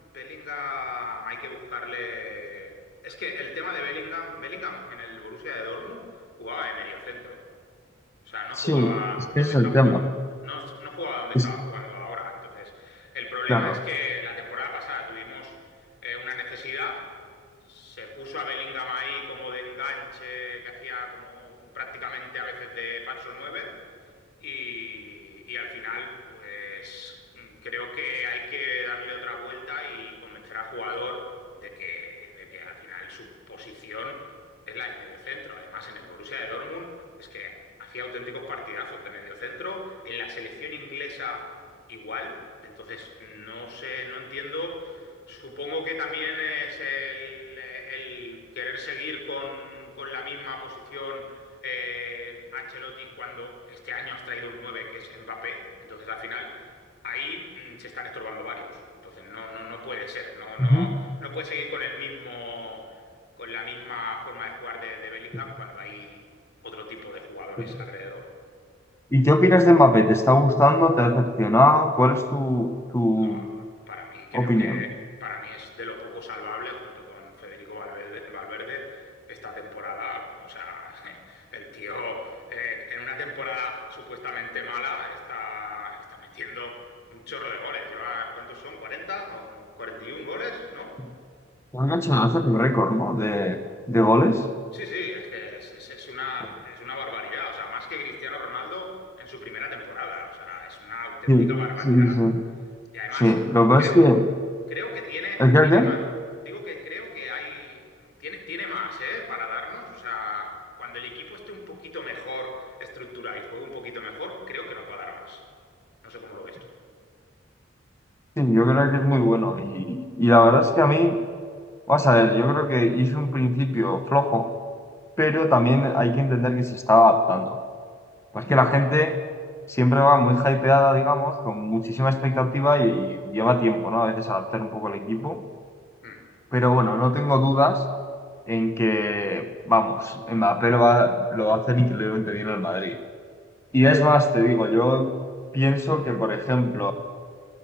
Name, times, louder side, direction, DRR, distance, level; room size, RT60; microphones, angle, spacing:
voice 1, 0.1-2.7 3.0-7.4 8.3-10.1 10.4-15.5 16.0-17.1 17.7-23.7 24.4-31.2 31.6-34.2 34.7-36.9 37.2-41.5 41.9-56.7 57.0-63.0 63.4-66.2 66.6-68.3 73.2-74.9 75.2-91.0 94.7-102.2 102.9-103.4 103.8-104.0 104.7-106.0 106.4-115.4 116.0-116.7 136.0-136.2 136.8-136.9, left 4 dB, 60° left, 3 dB, 4.9 m, -35 dB
voice 2, 8.6-8.9 9.4-10.0 11.3-11.4 13.5-13.8 60.6-60.9 69.1-73.4 74.3-74.8 91.7-93.6 93.9-94.5 101.3-101.5 101.8-102.3 103.2-104.2 105.4-105.9 118.4-121.2 121.9-124.5 125.2-127.6 128.3-129.2 129.7-135.4 136.5-137.8 138.5-142.9 143.7-145.1 145.5-146.9, left 1 dB, 15° left, 8 dB, 1.5 m, -20 dB
27.5 x 19.0 x 7.8 m, 2.1 s
head